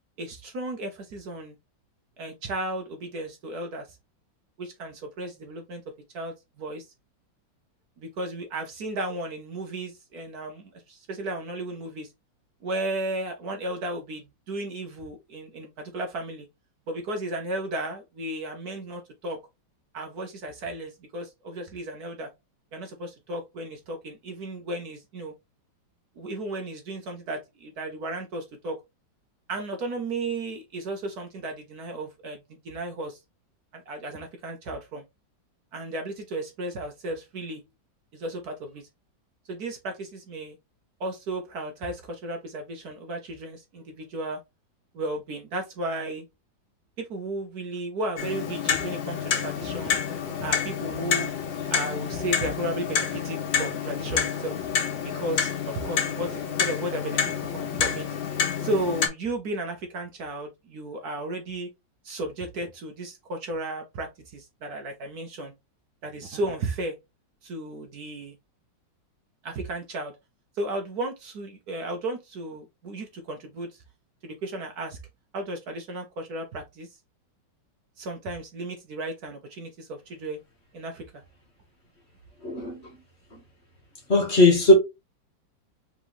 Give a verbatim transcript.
a strong emphasis on uh, child obedience to elders, which can suppress the development of a child's voice. Because we I've seen that one in movies and um, especially on Nollywood movies, where one elder will be doing evil in, in a particular family, but because he's an elder, we are meant not to talk. Our voices are silenced because obviously he's an elder. You're not supposed to talk when he's talking, even when he's you know even when he's doing something that that warrants us to talk. And autonomy is also something that they deny of uh, de- deny us and- as an African child from, and the ability to express ourselves freely is also part of it. So these practices may also prioritize cultural preservation over children's individual well-being. That's why people who really who are very rigid when it comes to tradition are people who I would say they're probably benefiting from tradition itself because of course what because of what they're benefiting from, from it. So you being an African child, you are already subjected to these cultural practices that are like I mentioned, that is so unfair to the African child. So I would want to uh, I would want to you to contribute to the question I ask: how does traditional cultural practice sometimes limit the rights and opportunities of children in Africa? Okay, so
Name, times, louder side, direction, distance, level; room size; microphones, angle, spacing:
voice 1, 0.2-1.6 2.2-4.0 4.6-5.8 6.1-6.9 8.0-12.1 12.6-16.5 16.9-19.4 19.9-22.3 22.7-25.3 26.2-28.8 29.5-33.2 33.7-35.0 35.7-37.6 38.1-38.9 39.5-40.6 41.0-44.4 44.9-46.2 47.0-50.0 50.4-51.3 51.7-54.7 55.0-58.1 58.5-61.7 62.0-65.5 66.0-66.9 67.4-68.3 69.4-70.1 70.5-73.8 74.2-75.0 75.3-76.9 78.0-80.4 80.7-81.2, right 2 dB, 60° right, 1.2 m, -34 dB
Clock, 48.2-59.1, left 7 dB, 75° left, 1.9 m, -28 dB
voice 2, 82.4-82.8 84.1-84.7, left 2 dB, 35° left, 1.5 m, -18 dB
3.9 x 3.6 x 3.1 m
omnidirectional pair, 2.1 m